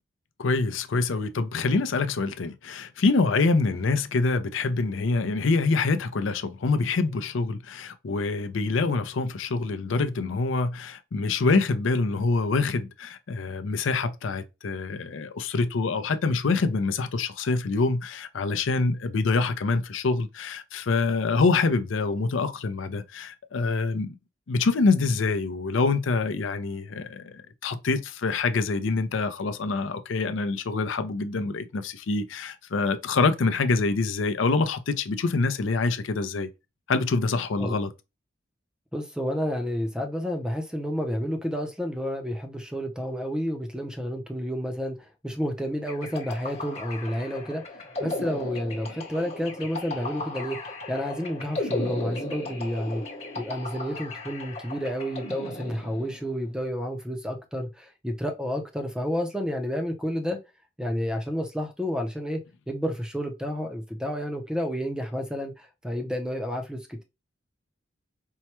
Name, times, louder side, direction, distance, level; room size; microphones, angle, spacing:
voice 1, 0.4-24.2 24.5-36.5 36.9-37.9, left 3 dB, 85° left, 0.5 m, -25 dB
voice 2, 38.9-53.0 53.4-60.4 60.8-67.0, equal, 5° right, 0.5 m, -30 dB
sound 1, 45.9-56.3, left 2 dB, 30° left, 1.0 m, -36 dB
4.5 x 2.2 x 2.9 m
head